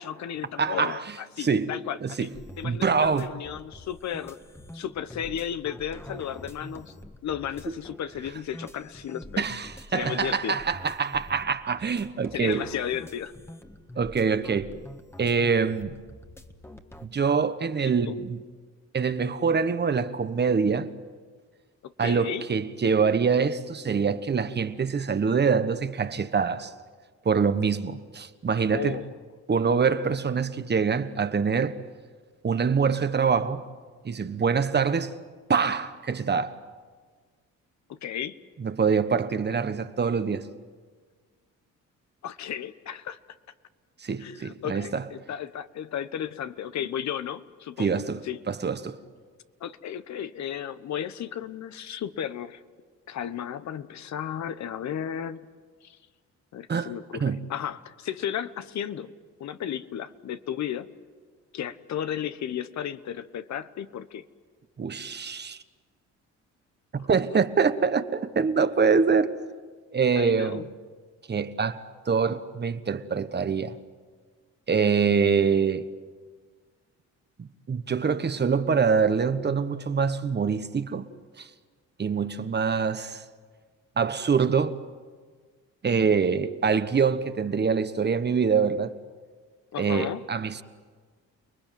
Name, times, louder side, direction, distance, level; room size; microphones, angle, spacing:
voice 1, 0.0-2.3 2.6-4.4 4.7-6.9 7.2-9.4 9.9-10.6 12.3-13.3 18.1-18.2 21.8-22.4 28.7-29.1 37.9-38.4 42.2-43.2 44.2-48.4 49.6-52.6 53.1-55.4 55.8-56.0 56.5-59.1 59.4-60.9 61.5-64.2 67.0-67.1 70.2-70.6 89.7-90.2, left 9 dB, 65° left, 1.1 m, -34 dB
voice 2, 0.6-1.7 2.0-2.3 2.6-3.3 7.7-7.8 9.4-12.6 14.0-14.7 15.2-16.0 17.0-18.4 18.9-20.9 22.0-26.7 27.2-29.0 29.5-31.8 32.4-33.6 34.0-35.1 35.5-36.6 38.6-40.5 44.0-45.0 47.8-49.0 56.7-56.9 57.2-57.4 64.8-65.6 66.9-69.3 69.9-70.7 71.3-73.8 74.7-75.9 77.4-81.1 81.4-81.5 82.0-83.2 84.0-84.8 85.8-88.9 89.8-90.6, right 5 dB, 35° right, 1.3 m, -25 dB
sound 1, 2.2-17.1, equal, 10° left, 1.6 m, -46 dB
29.5 x 20.0 x 9.2 m
cardioid pair, 90°, 30 cm